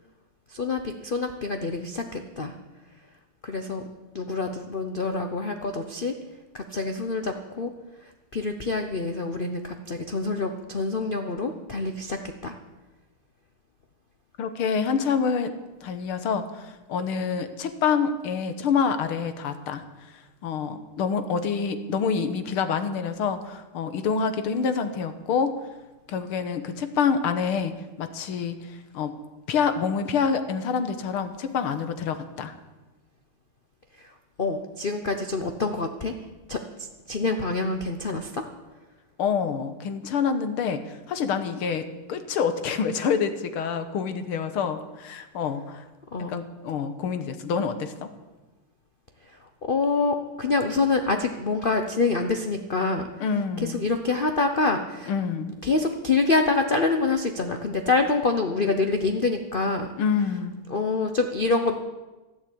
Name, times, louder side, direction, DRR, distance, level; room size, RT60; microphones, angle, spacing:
voice 1, 0.5-2.6 3.4-3.8 4.1-6.2 6.5-12.6 33.9-36.1 36.5-38.4 46.1-46.4 49.2-53.2 53.6-55.1 55.6-59.9 60.7-61.8, left 3 dB, 55° left, 6 dB, 0.5 m, -26 dB
voice 2, 14.4-15.5 15.8-20.1 20.4-25.5 26.1-29.2 29.5-32.5 39.2-45.8 46.3-48.1 53.2-53.9 55.1-55.5 60.0-60.6, left 6 dB, 80° left, 9 dB, 2.1 m, -27 dB
14.0 x 11.5 x 8.6 m, 1.1 s
omnidirectional pair, 2.4 m